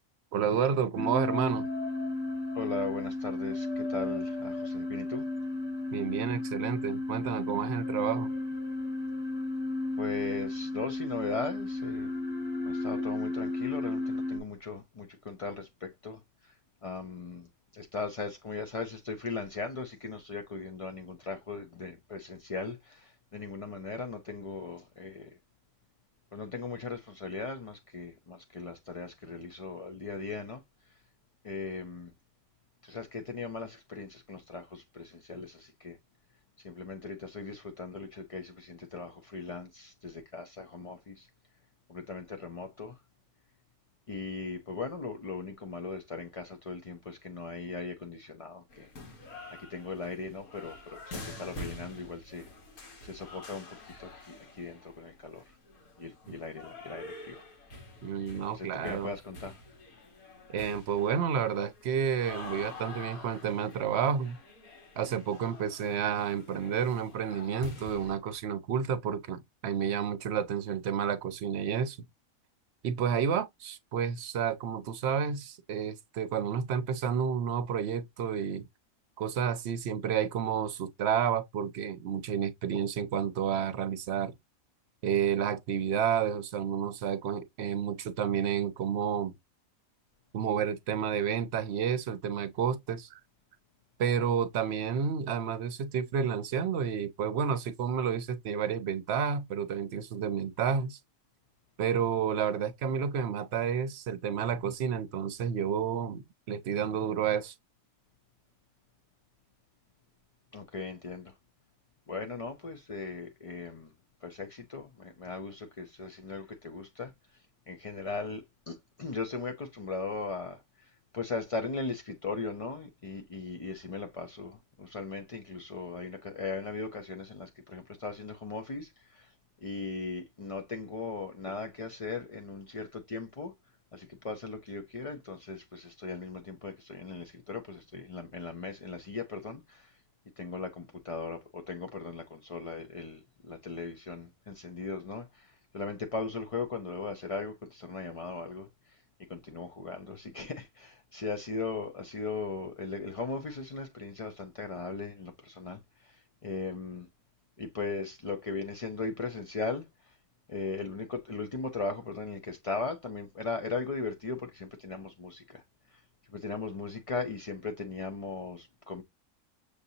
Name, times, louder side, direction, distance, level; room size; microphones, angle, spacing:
voice 1, 0.3-1.7 5.9-8.3 56.3-56.4 58.0-59.1 60.5-64.4 65.0-72.0 72.8-78.7 79.2-84.3 85.0-89.3 90.3-93.2 94.0-101.0 101.8-107.5, right 7 dB, 60° right, 0.8 m, -30 dB
sound 1, 1.0-14.4, left 2 dB, 5° left, 1.4 m, -34 dB
voice 2, 2.5-5.2 10.0-12.1 12.6-16.2 16.8-17.5 17.7-22.8 23.3-25.3 26.3-30.6 31.4-32.1 32.9-36.0 36.6-41.2 41.9-42.9 44.1-48.9 49.7-50.8 51.1-52.5 53.0-53.7 54.0-54.1 54.6-55.4 56.0-57.4 58.5-59.6 110.5-111.3 112.1-113.9 114.2-117.1 117.7-118.4 118.7-120.6 121.1-128.9 129.6-133.5 133.9-139.6 140.4-143.2 143.5-145.3 145.7-148.7 149.3-155.8 156.4-157.1 157.6-159.8 160.5-165.6 166.3-169.0, left 4 dB, 60° left, 0.3 m, -38 dB
sound 2, 48.7-68.2, left 2 dB, 90° left, 1.9 m, -47 dB
6.5 x 2.6 x 2.7 m
omnidirectional pair, 1.5 m